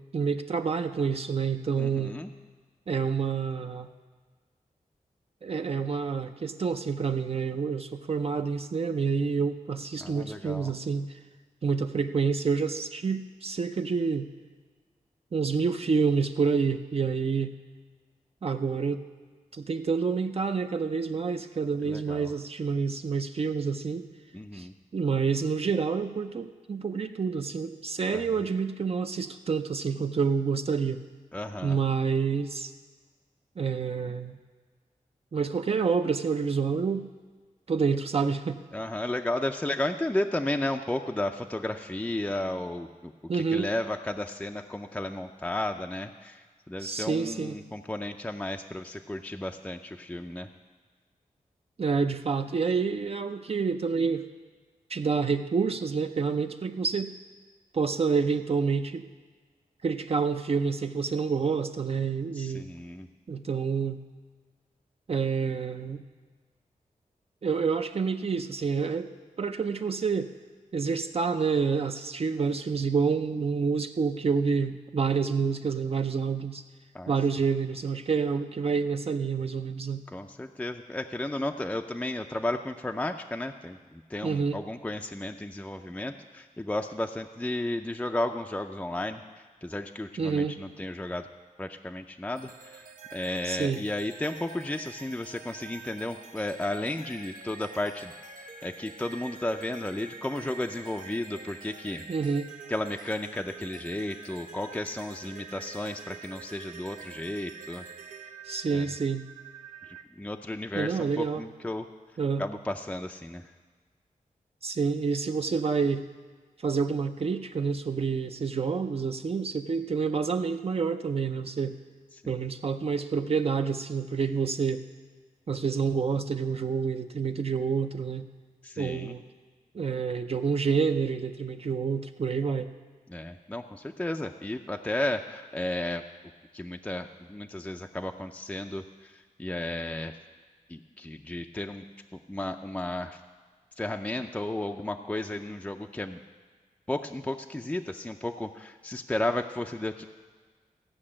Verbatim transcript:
meio que trabalha com isso, né? Então Uhum. é uma é, é uma questão assim para mim, né? Eu, eu sou formado em cinema e aí eu assisto Ah, muitos filmes legal. assim com muita frequência. Eu já assisti cerca de uns mil filmes por aí. E aí agora eu tô tentando aumentar, né? Cada vez mais, cada Que vez mais legal. assistir mais, mais filmes assim. Uhum. Mas no geral eu curto um pouco de tudo, assim. Série eu Aham. admito que eu não assisto tanto assim quanto eu gostaria. Aham. Mas mas qualquer obra assim audiovisual eu tô dentro, sabe? Aham, legal. Deve ser legal entender também, né, um pouco da fotografia, o, o, o que que Uhum. leva a cada cena, como que ela é montada, né? Isso deve ser Sim, um sim. componente a mais para você curtir bastante o filme, né? É, de fato. E aí é algo que também te dá recursos, né, ferramentas para que você possa eventualmente criticar um filme assim que você não gosta, né? E Sim. então eu, eu acho que é meio que isso, assim, é praticamente você exercitar, né, assistir vários filmes igual um, um músico que ouve várias músicas, né, vários álbuns, Ah, vários sim. gêneros. Eu acho que é algo que vai nessa linha, mais ou menos, né? Com certeza. É, querendo ou não, eu também eu trabalho com informática, né? Tenho, tenho um- algum Uhum, conhecimento em desenvolvimento e gosto bastante de, de jogar alguns jogos online, apesar de que ultimamente não uhum, tenho jogado praticamente nada. É, e sim, aí tem um pouco disso, assim, de você conseguir entender, um- é, além de toda a parte é, que todo mundo está vendo ali, de como o jogo é desenvolvido, por que que uhum, aquela mecânica é daquele jeito, quais são as limitações para que não seja do outro jeito. sim, sim. Em outro É, universo não, é é um pouco legal. que eu acabo Ah, passando assim, né? sim, e se você vai fazer alguma crítica, né, sobre esses jogos, assim, você tem tem um embasamento maior também, né? Você pelo Sim. menos fala com mais propriedade, assim, por que que você às vezes não gosta de um jogo em detrimento de outro, né? Sim. Ou é, de algum gênero em detrimento de outro, por aí vai. É, não, com certeza. E até é, o que muita, muitas vezes acaba acontecendo e é e que de ter um, tipo, uma, uma ferramenta ou alguma coisa num jogo que é pouco, um pouco esquisita, assim, um pouco se esperava que fosse de,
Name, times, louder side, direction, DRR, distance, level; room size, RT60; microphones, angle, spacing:
voice 1, 0.1-2.2 2.9-3.9 5.4-11.1 11.6-14.3 15.3-17.5 18.4-19.1 19.5-24.1 24.5-24.7 24.9-31.0 31.6-32.7 33.6-34.4 35.3-37.1 37.7-38.6 43.3-43.7 46.8-47.6 51.8-54.3 54.9-57.2 57.7-59.1 59.8-62.7 63.3-64.0 65.1-66.0 67.4-69.1 69.4-70.3 70.7-76.6 77.1-80.0 84.2-84.6 90.2-90.6 93.4-93.8 102.1-102.5 108.4-109.3 110.7-111.4 112.2-112.4 114.6-116.1 116.6-121.8 122.3-124.8 125.5-128.3 128.8-129.2 129.7-132.7, right 5 dB, 45° right, 7 dB, 0.5 m, -28 dB
voice 2, 1.8-2.3 10.0-10.7 21.9-22.3 24.3-24.7 28.1-28.2 31.3-31.8 38.7-50.5 62.4-63.1 76.9-77.1 80.1-89.2 89.6-91.3 91.6-92.9 93.1-98.1 98.6-102.0 102.7-107.8 108.7-108.9 109.9-111.9 112.4-113.4 122.2-122.4 128.6-129.2 133.1-136.0 136.5-140.1 140.7-141.8 142.3-143.2 143.8-146.2 146.9-150.1, left 1 dB, 10° left, 4 dB, 0.5 m, -33 dB
sound 1, 92.4-110.0, right 5 dB, 80° right, 0.8 m, -46 dB
15.0 x 5.9 x 8.7 m, 1.5 s
wide cardioid pair, 115°, 14 cm